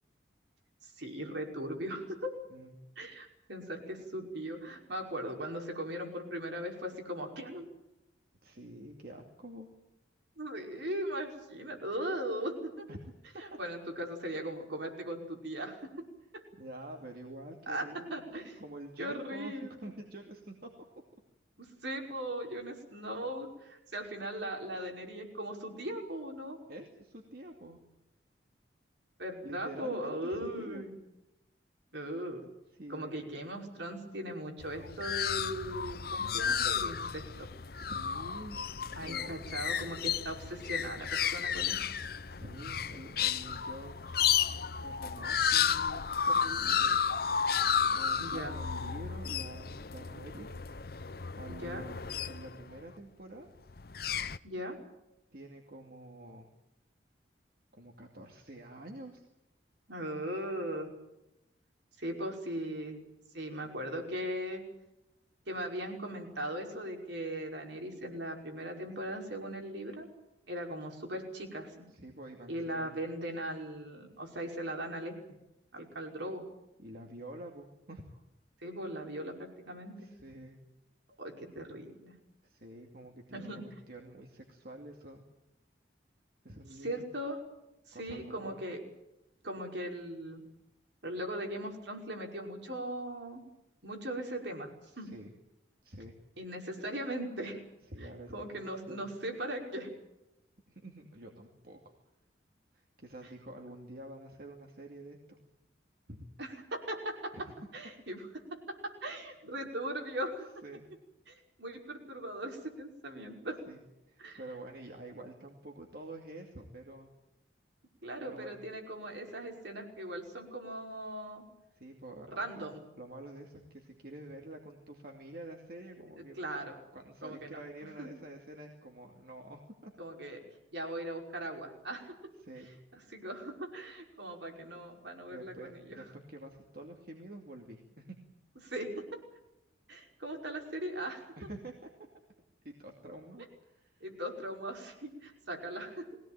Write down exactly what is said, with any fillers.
Sí, returbio. Pensar que es su tío. Me acuerdo, cuando se comieron por primera vez fue así como, ¿qué? Sí, qué asco. Sí, imagínate. Bueno, en tu caso sería como comerte con tu tía. Ya, pero igual, qué horrible. Como el Qué Jon con, horrible. con el Jon Snow. Sí, po, Jon Snow. O sea, al final la, la Daenerys es como su tía, po, ¿no? Es su tía, po. ¿Verdad, po? Literalmente su tía. Uy. Uh. Como que Sí, Game of Thrones tiene mucho esto del... ¿Cómo se llama esto? Del incesto. sí, Ay, como, cachado, como que está obsesionada la persona con eso. sí, el, el George R. R. Martin es terrible. O si Ya, leyeron el libro, la, la serie, ya, cuando en la primera temporada ya. tiene como, como catorce años. Uh. Sí, pues sí, sí, me acuerdo que, que me habían comentado eso de que Daenerys en la primera temporada, según el libro, era como súper chica, así, Sí, pues iba y la creciendo. venden al, o sea, y se la dan al este, al Khal Drogo. Y la viola, pues. Sí, pues la viola prácticamente. Sí, ¡Ay, qué terrible! sí, como que tiene una cuestión muy sexual eso, esos libros. ¿Cierto? Cosas Sí, como raras. que, como que el, el loco de Game of Thrones le metió mucho, mucho de ese tema. Sí, sí, Innecesariamente. sí, la Como verdad que que no, no sí. sé para qué. Yo tampoco. Quizás dijo, algún día van a hacer una serie de esto. Y fue returbio. Sí, Muy perturbador ese pensamiento. sí. Pero bueno, y ya igual tampoco todo es eso, pero, Claro, pero pero bueno. tiene como esas escenas que igual son como Sí, pues random. lo malo de eso es que si quieres verla con tu familia la serie, como Eh, que Claro, cuando como sabes que que va a no. venir una de esas escenas es como, no. Como que ya voy a ir a buscar agua. Sí. Así como, como para que no, para no verla con Después, ellos. después que pasas todos los gemidos, volví. Sí. ¿Cómo está la serie? Ah, Y todos traumas. y todos traumados así. Sácala.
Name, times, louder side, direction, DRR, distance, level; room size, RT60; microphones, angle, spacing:
voice 1, 0.8-2.3 3.0-7.7 10.4-12.9 13.4-15.9 16.3-16.4 17.7-18.6 19.0-19.9 21.6-26.6 29.2-30.9 31.9-32.4 32.9-37.5 38.9-41.9 48.2-48.6 51.5-51.8 54.4-54.8 59.9-60.9 62.0-63.0 63.3-64.6 65.5-70.1 70.5-71.9 72.5-75.1 75.7-76.4 78.6-79.9 81.2-82.1 83.3-83.6 86.7-87.4 87.9-88.8 89.4-90.4 91.0-93.4 93.8-95.1 96.4-97.6 98.0-99.9 106.4-107.3 107.7-108.3 108.7-110.6 111.3-113.6 114.2-114.4 118.0-121.4 122.3-122.8 126.4-126.8 127.2-127.6 128.0-128.1 130.0-130.4 130.7-132.2 133.1-136.0 138.6-139.2 139.9-141.2 144.0-146.0, right 1 dB, 70° right, 2 dB, 5.5 m, -39 dB
voice 2, 8.4-9.7 12.9-13.0 16.6-18.2 18.6-20.7 26.7-27.8 29.4-30.8 32.7-33.2 37.7-38.8 39.0-39.3 42.3-47.0 47.9-50.5 51.4-52.0 52.3-53.5 55.3-56.5 57.7-59.2 71.9-73.0 76.8-78.2 80.0-80.6 82.4-85.2 86.4-87.0 87.9-88.6 95.0-95.3 95.8-96.1 97.9-99.0 100.7-101.8 102.7-105.4 106.1-106.2 107.3-107.4 110.6-110.9 113.7-113.8 114.1-117.1 118.2-118.6 121.8-122.7 123.0-126.4 126.9-129.9 132.4-132.7 135.3-138.2 141.4-141.9 142.6-144.0, right 1 dB, 50° right, 1 dB, 2.5 m, -48 dB
sound 1, 34.6-52.8 53.7-54.4, left 7 dB, 55° left, 0.8 m, -32 dB
22.0 x 18.0 x 9.0 m, 0.90 s
head